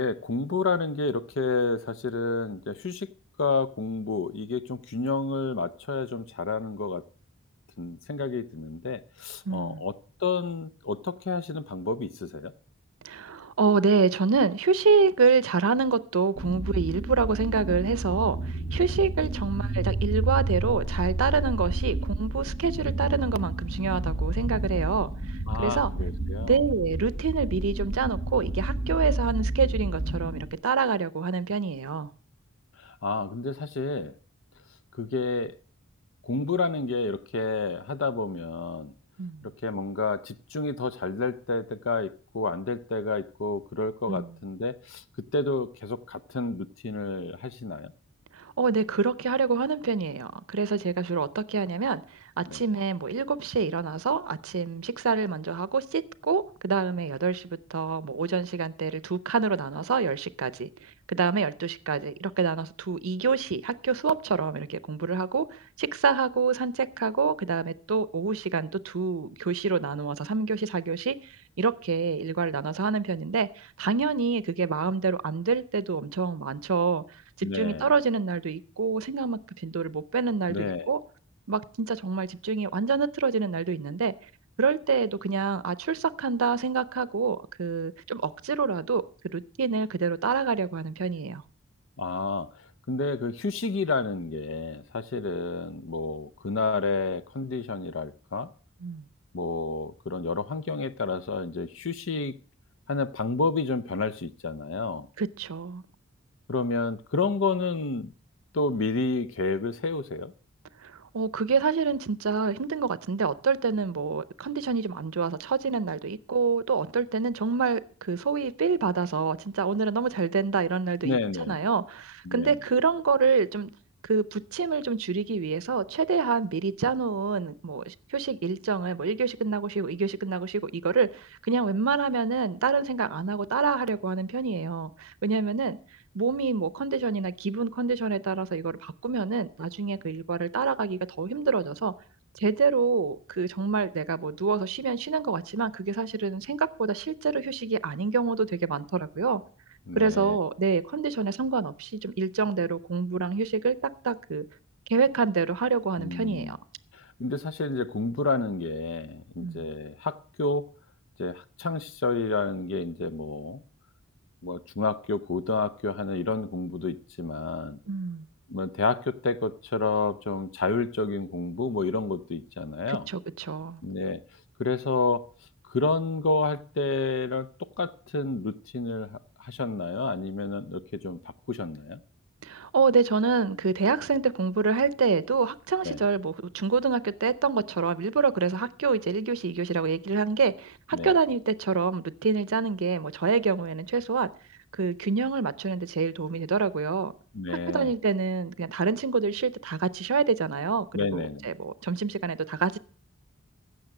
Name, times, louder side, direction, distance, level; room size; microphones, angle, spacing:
voice 1, 0.0-3.1 3.4-7.0 7.8-12.5 25.5-26.6 32.8-34.1 35.0-35.5 36.2-38.9 39.4-45.0 45.3-47.9 52.5-52.6 77.4-77.9 80.5-80.9 92.0-92.5 92.9-98.5 99.3-102.3 102.9-105.1 106.5-108.1 108.5-110.3 121.0-121.6 122.3-122.5 149.9-150.4 156.0-156.5 156.9-160.6 161.2-163.6 164.4-167.8 168.5-173.1 173.8-174.2 174.6-175.3 175.7-177.5 177.8-181.2 181.5-182.0 185.8-186.0 190.9-191.1 197.3-197.9 200.9-201.5, left 3 dB, 70° left, 0.6 m, -29 dB
voice 2, 9.5-9.8 13.0-25.1 25.6-25.9 26.4-32.1 39.2-39.5 44.1-44.4 48.3-52.0 52.4-60.7 61.1-71.2 71.6-77.0 77.4-81.0 81.5-84.1 84.6-89.0 89.3-91.4 98.8-99.1 105.2-105.8 110.8-121.2 121.5-123.7 124.0-135.8 136.1-141.9 142.3-149.4 150.0-154.4 154.9-156.6 159.4-159.7 167.9-168.3 172.9-173.8 182.4-194.3 194.7-197.1 197.7-202.8, right 5 dB, 85° right, 0.6 m, -26 dB
sound 1, 16.4-30.5, right 2 dB, 35° left, 3.4 m, -30 dB
15.5 x 6.5 x 6.0 m
head